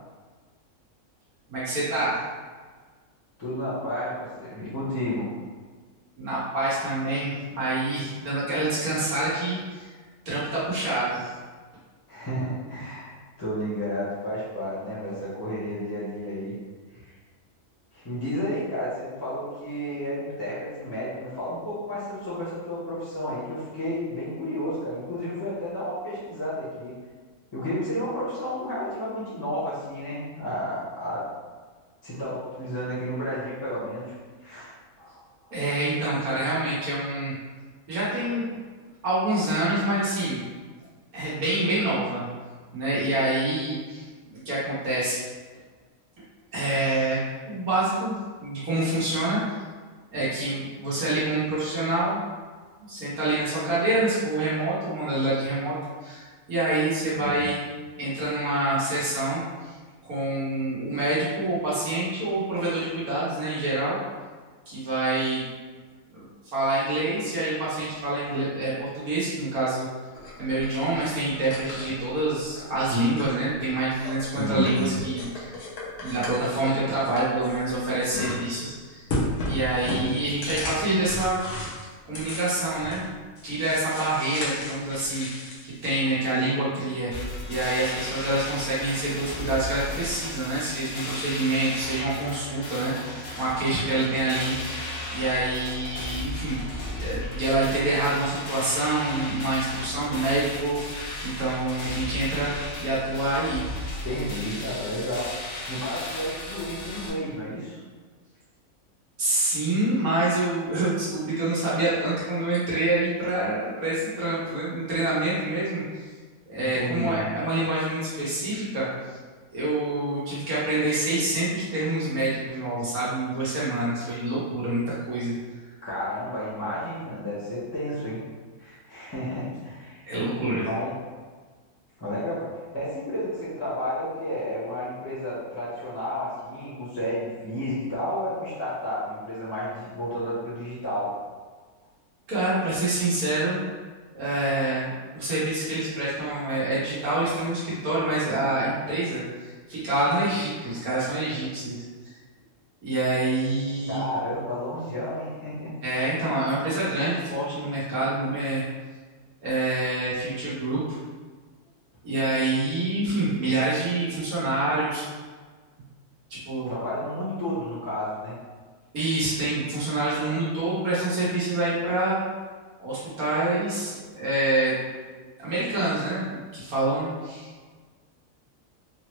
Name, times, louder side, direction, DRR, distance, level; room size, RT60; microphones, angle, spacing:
voice 1, 1.5-2.2 6.2-9.9 10.2-11.3 35.5-37.3 37.9-38.6 39.0-40.4 41.1-42.3 42.7-45.2 46.5-49.6 50.1-52.2 52.9-55.7 56.0-57.6 58.0-59.7 60.0-64.0 64.7-65.4 66.1-66.2 66.5-69.9 70.4-75.5 76.0-79.0 79.4-81.7 82.0-83.0 83.4-87.1 87.5-94.6 95.1-96.6 97.0-104.0 109.2-116.1 116.5-118.9 119.5-125.3 130.1-130.7 142.3-143.6 144.1-151.8 152.8-154.0 155.8-158.6 159.4-160.8 162.0-165.0 166.3-166.7 168.9-172.2 172.8-174.7 175.4-177.5, right 2 dB, 75° right, -9 dB, 1.5 m, -26 dB
voice 2, 3.4-5.3 12.1-13.1 13.4-16.5 17.0-17.1 17.9-26.9 27.5-31.3 32.0-34.1 34.4-35.5 57.2-57.4 74.4-74.8 104.0-105.3 105.7-107.8 116.6-117.2 125.8-128.2 128.6-130.0 130.6-130.9 132.0-141.1 153.9-155.7 166.7-168.3 174.0-174.1 175.1-175.2, left 1 dB, 20° left, -9 dB, 0.8 m, -31 dB
sound 1, 70.1-72.6 73.0-73.7 74.0-77.8 78.1-78.7 79.1-83.1 83.4-86.0, left 1 dB, 90° left, 1.2 m, -34 dB
sound 2, 87.1-107.1, left 1 dB, 60° left, 1.2 m, -35 dB
3.7 x 2.0 x 3.0 m, 1.5 s
omnidirectional pair, 1.5 m